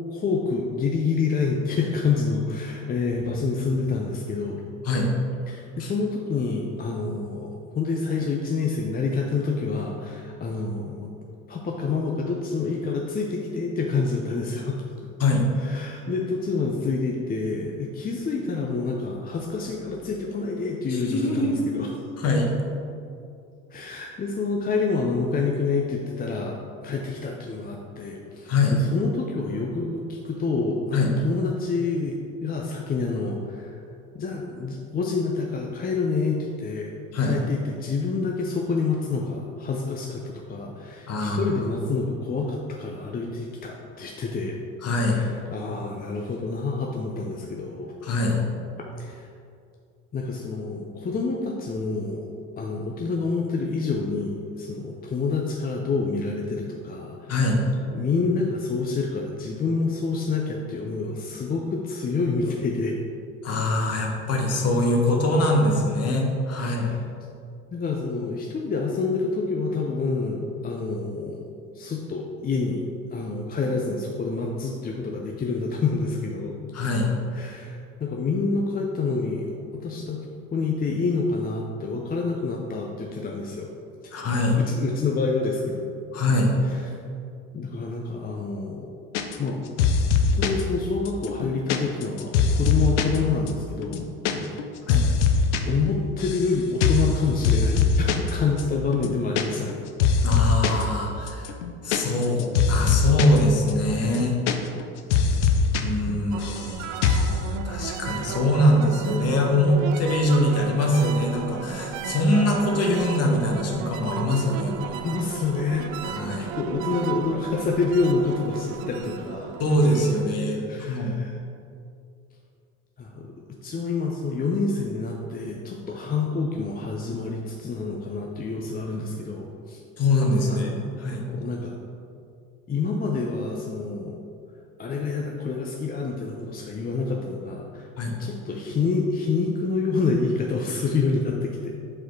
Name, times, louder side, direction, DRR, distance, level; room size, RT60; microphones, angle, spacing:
voice 1, 0.1-4.6 5.5-11.1 11.5-14.8 15.6-21.9 23.7-28.5 28.9-31.0 31.2-33.8 34.1-37.0 37.2-44.6 44.9-47.9 48.8-49.3 50.1-52.3 52.6-57.3 57.9-63.0 66.6-67.0 67.7-71.5 71.7-72.8 73.1-76.6 77.3-79.5 79.7-80.2 80.5-83.7 84.5-85.9 86.7-86.8 87.5-88.9 89.4-89.6 90.3-94.1 94.5-94.6 95.7-99.9 115.0-115.9 116.4-119.5 120.7-121.3 123.0-123.3 123.6-129.8 130.5-130.8 131.3-131.7 132.7-134.2 134.8-137.9 138.2-141.7, left 4 dB, 25° left, 0 dB, 0.6 m, -27 dB
voice 2, 20.9-21.6 22.2-22.5 28.5-28.8 30.9-31.1 37.1-37.4 41.1-41.5 44.8-45.2 48.0-48.4 57.3-57.6 63.4-66.9 76.7-77.1 84.1-84.6 86.1-86.5 94.3-94.4 94.9-95.0 100.2-101.6 101.8-104.4 105.8-107.0 107.6-115.0 116.1-116.5 119.6-121.2 130.0-131.3 138.0-138.2, left 1 dB, 45° left, 1 dB, 1.2 m, -23 dB
sound 1, 89.1-89.5 89.8-90.6 91.1-93.2 93.5-93.6 93.8-94.3 94.6-95.6 95.9-96.5 96.8-97.1 97.4-98.3 98.6-98.7 98.9-99.7 100.0-100.8 101.3-103.4 103.7-103.8 104.0-104.8 105.1-105.8 106.1-106.7 107.0-107.3, left 5 dB, 90° left, 0.6 m, -22 dB
sound 2, 106.3-120.3, right 8 dB, 60° right, 0.5 m, -34 dB
5.0 x 4.3 x 4.5 m, 2.5 s
hypercardioid pair, 80°, 34 cm